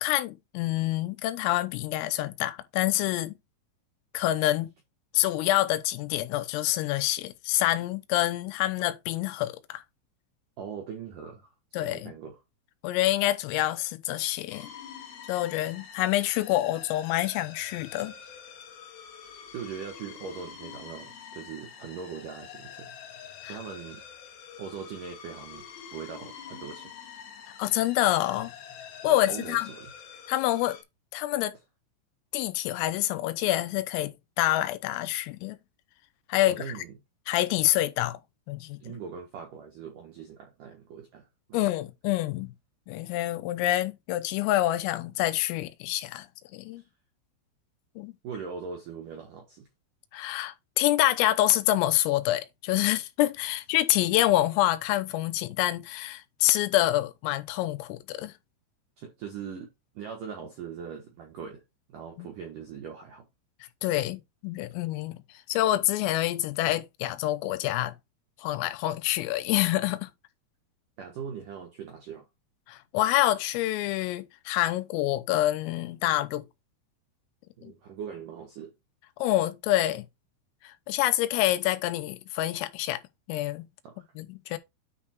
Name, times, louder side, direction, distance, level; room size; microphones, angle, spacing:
voice 1, 0.0-3.4 4.2-4.7 5.1-9.8 11.7-12.1 12.8-14.7 15.3-18.1 23.4-23.6 27.6-28.5 29.0-29.7 30.3-30.8 31.1-31.6 32.3-35.6 36.3-36.6 37.3-38.2 38.5-39.0 41.5-42.5 42.9-46.3 46.5-46.8 48.0-48.1 50.1-58.3 62.2-62.3 63.8-65.2 65.5-68.0 68.4-70.1 72.7-76.5 77.6-77.7 79.2-80.1 80.6-83.0 83.3-83.7 84.2-84.6, left 15 dB, 90° left, 3.5 m, -27 dB
voice 2, 10.6-11.5 11.8-12.4 19.5-22.9 23.5-24.0 24.6-25.6 25.9-26.9 29.1-29.9 36.5-36.9 38.8-41.6 46.8-46.9 48.2-49.7 59.0-61.6 61.9-63.3 71.0-72.3 77.6-78.7 83.8-84.1, right 7 dB, 70° right, 2.0 m, -41 dB
sound 1, 14.5-30.8, left 8 dB, 60° left, 3.0 m, -46 dB
9.7 x 3.6 x 4.4 m
omnidirectional pair, 5.8 m